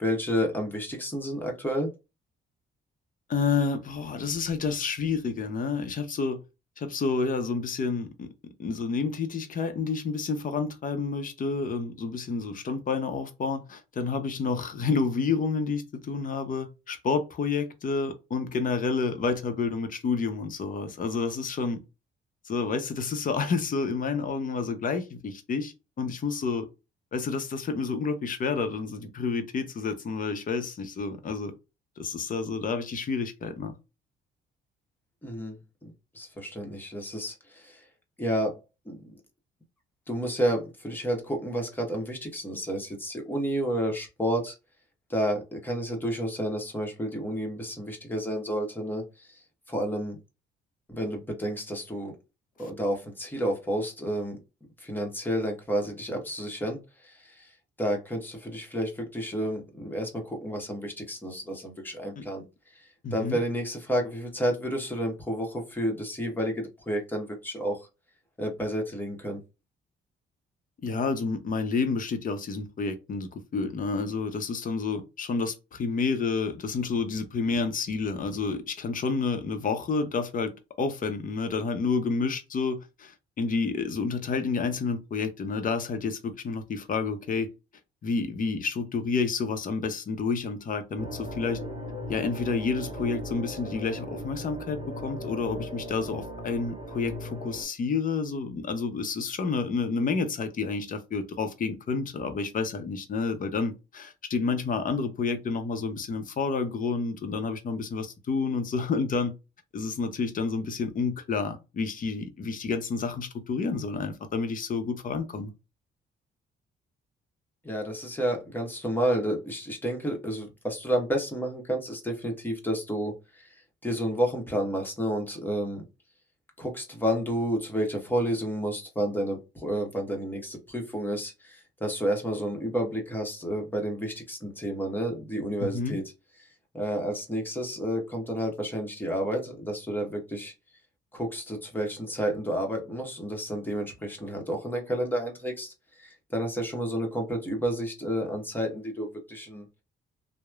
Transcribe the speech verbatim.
welche am wichtigsten sind aktuell? Äh, boah, das ist halt das Schwierige, ne? Ich habe so ich habe so ja, so 'n bisschen n n so Nebentätigkeiten, die ich 'n bisschen vorantreiben möchte, ähm, so 'n bisschen so Standbeine aufbauen. Dann habe ich noch Renovierungen, die ich zu tun habe, Sportprojekte und generelle Weiterbildung mit Studium und so was. Also, das ist schon so, weißt du, das ist so alles so in meinen Augen immer so gleich wichtig und ich muss so, weißt du, das das fällt mir so unglaublich schwer, da dann so die Priorität zu setzen, weil ich weiß nicht so, also, das ist da so, da habe ich die Schwierigkeit noch. Mhm. Ist verständlich. Das ist ja, hm, du musst ja für dich halt gucken, was grad am wichtigsten ist, sei es jetzt die Uni oder Sport. Da kann es ja durchaus sein, dass zum Beispiel die Uni 'n bisschen wichtiger sein sollte, ne? Vor allem, wenn du bedenkst, dass du da auf 'n Ziel aufbaust, ähm, finanziell dann quasi dich abzusichern. Da könntest du für dich vielleicht wirklich, ähm, erst mal gucken, was am wichtigsten ist und das dann wirklich Hm. einplanen. Dann wäre Mhm. die nächste Frage: Wie viel Zeit würdest du denn pro Woche für das jeweilige Projekt dann wirklich auch, äh, beiseite legen können? Ja, also m mein Leben besteht ja aus diesen Projekten so gefühlt, ne? Also, das ist dann so schon das primäre, das sind so diese primären Ziele. Also, ich kann schon 'ne 'ne Woche dafür halt aufwenden, ne? Dann halt nur gemischt so in die so unterteilt in die einzelnen Projekte, ne? Da ist halt jetzt wirklich nur noch die Frage: „Okay, wie wie strukturiere ich so was am besten durch am Tag?“ Damit so vielleicht, ja, entweder jedes Projekt so 'n bisschen die gleiche Aufmerksamkeit bekommt oder ob ich mich da so auf ein Projekt fokussiere, so. Also, es ist schon 'ne 'ne 'ne Menge Zeit, die eigentlich dafür draufgehen könnte, aber ich weiß halt nicht, ne? Weil dann stehen manchmal andere Projekte noch mal so 'n bisschen im Vordergrund und dann habe ich noch 'n bisschen was zu tun und so und dann ist es natürlich dann so 'n bisschen unklar, wie ich die wie ich die ganzen Sachen strukturieren soll einfach, damit ich so gut vorankomme. Ja, das ist ja ganz normal. Da ich ich denke also, was du da am besten machen kannst, ist definitiv, dass du dir so 'n Wochenplan machst, ne, und, ähm, guckst, wann du zu welcher Vorlesung musst, wann deine Pr äh, wann deine nächste Prüfung ist, dass du erst mal so 'n Überblick hast, äh, bei dem wichtigsten Thema, ne, die Mhm. Universität. Äh, als Nächstes, äh, kommt dann halt wahrscheinlich die Arbeit, dass du da wirklich guckst, zu welchen Zeiten du arbeiten musst und das dann dementsprechend halt auch in deinen Kalender einträgst. Dann hast du ja schon mal so 'ne komplette Übersicht, äh, an Zeiten, die du wirklich in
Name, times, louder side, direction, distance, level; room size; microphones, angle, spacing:
voice 1, 0.0-1.9 35.2-37.8 38.2-38.6 38.9-39.1 40.1-44.5 45.1-49.4 49.7-50.2 50.9-52.1 52.6-54.4 54.8-57.5 57.8-62.4 63.1-67.9 68.4-69.4 117.6-123.5 123.8-125.8 126.6-136.0 136.7-140.5 141.1-145.7 146.0-149.7, equal, 10° left, 1.0 m, -30 dB
voice 2, 3.3-6.4 6.8-8.3 8.6-21.8 22.4-26.7 27.1-31.5 32.0-33.8 62.2-62.3 63.0-63.4 70.8-87.5 88.0-91.6 92.1-109.3 109.7-115.5 135.6-136.0, left 4 dB, 45° left, 0.6 m, -29 dB
sound 1, 91.0-97.6, equal, 35° right, 1.6 m, -38 dB
3.0 x 2.0 x 2.3 m
cardioid pair, 90°, 20 cm